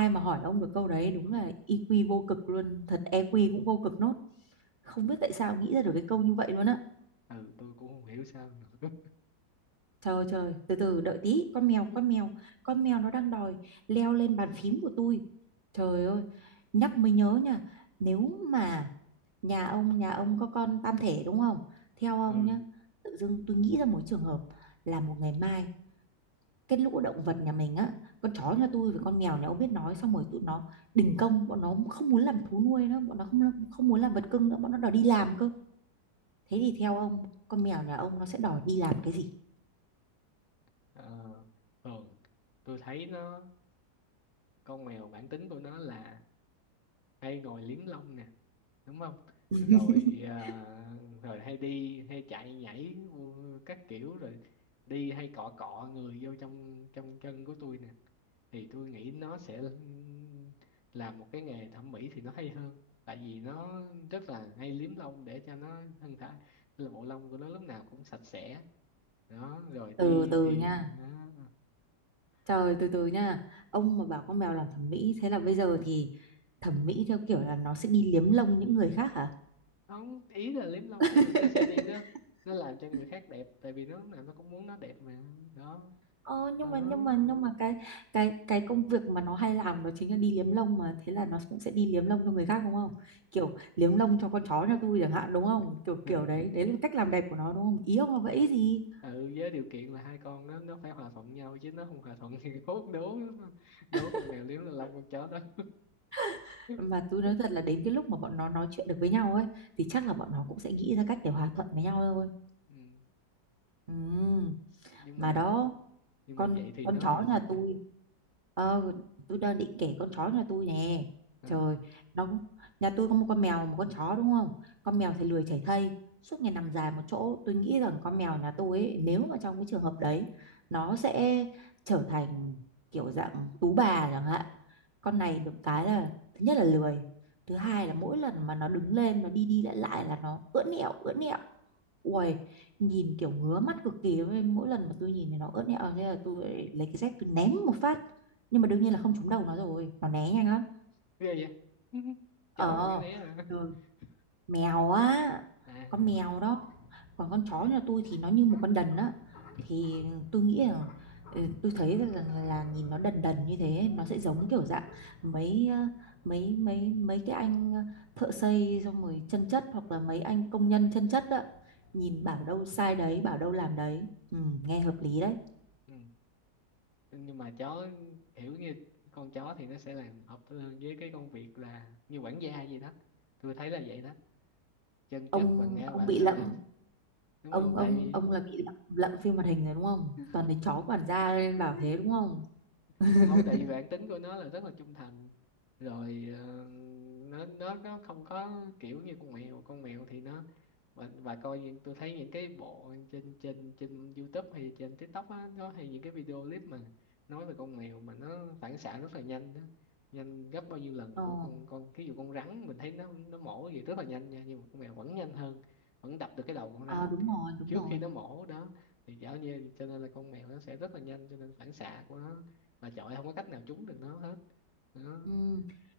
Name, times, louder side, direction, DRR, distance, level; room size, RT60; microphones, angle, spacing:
voice 1, 0.0-4.2 4.9-6.8 10.0-15.2 15.7-18.9 19.4-21.6 22.0-22.6 23.0-25.7 26.7-28.0 28.2-35.5 36.5-39.3 49.5-50.1 50.4-50.5 70.0-70.9 72.5-76.3 76.6-79.3 81.0-81.7 86.2-98.8 103.9-104.2 106.1-112.3 113.9-114.6 114.8-115.7 116.4-117.8 118.6-119.0 119.3-121.1 121.5-124.5 124.8-125.9 126.2-132.6 132.9-134.5 135.0-137.0 137.5-141.4 142.0-148.0 148.5-150.7 152.6-153.0 153.5-153.7 154.5-155.4 155.9-159.1 159.7-165.9 166.2-171.5 171.9-175.4 185.3-186.6 187.5-192.4 193.0-193.6 211.2-211.6 216.9-218.0 225.2-225.6, right 4 dB, 50° right, 6 dB, 0.6 m, -29 dB
voice 2, 7.3-8.9 22.3-22.6 40.9-41.4 41.8-42.2 42.7-43.5 44.7-46.2 47.2-48.3 48.9-49.2 49.6-54.4 54.9-57.9 58.5-60.5 60.9-62.8 63.1-68.6 69.3-71.5 79.9-82.0 82.5-85.9 86.6-87.2 94.9-95.3 95.6-95.8 96.1-96.4 98.3-98.4 99.0-105.7 106.7-106.8 112.7-113.0 115.0-115.4 116.3-117.6 121.4-121.6 151.2-151.5 151.9-152.2 152.6-153.4 155.7-156.1 159.5-159.6 175.9-176.1 177.1-178.8 179.1-182.9 183.4-184.2 185.1-186.5 187.4-188.4 190.2-190.5 191.6-192.0 193.2-195.3 195.8-200.4 201.0-206.9 207.3-209.7 210.1-215.6 216.0-217.1 217.7-222.4 222.8-224.4 224.9-225.4, left 6 dB, 55° left, 10 dB, 1.2 m, -42 dB
sound 1, 155.4-173.4, left 4 dB, 90° left, 2.2 m, -54 dB
16.5 x 11.0 x 7.5 m, 0.74 s
omnidirectional pair, 1.8 m